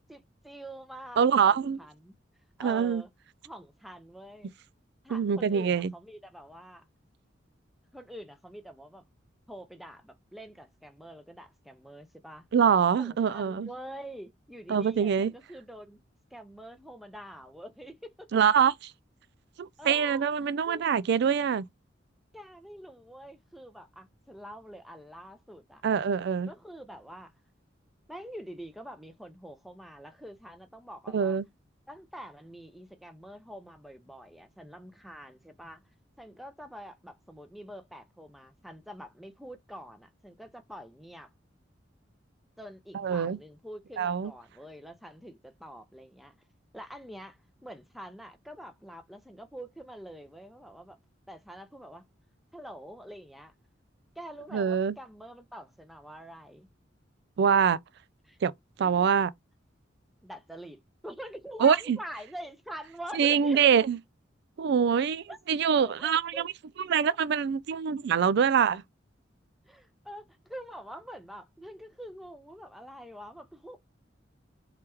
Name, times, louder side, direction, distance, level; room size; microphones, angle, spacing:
voice 1, 0.1-2.1 2.6-3.1 3.4-4.5 5.0-6.8 7.9-9.0 9.5-12.5 12.9-16.0 16.3-18.3 19.8-20.8 22.3-25.8 26.5-27.3 28.1-31.4 31.9-35.8 36.2-41.3 42.6-46.4 46.7-51.0 51.3-52.0 52.5-53.5 54.2-56.7 58.2-58.4 58.8-59.3 60.2-63.6 65.3-65.4 65.8-66.5 69.6-73.8, equal, ahead, 0.6 m, -45 dB
voice 2, 1.2-1.8 2.6-3.0 5.1-5.9 12.5-13.7 14.7-15.3 18.3-18.9 19.6-21.7 25.8-26.5 31.1-31.4 42.9-43.4 44.0-44.3 54.5-55.0 57.4-57.8 58.4-58.5 58.8-59.3 61.6-62.0 63.1-64.0 64.6-66.5 66.9-68.8, right 7 dB, 60° right, 0.4 m, -24 dB
3.2 x 3.0 x 3.3 m
head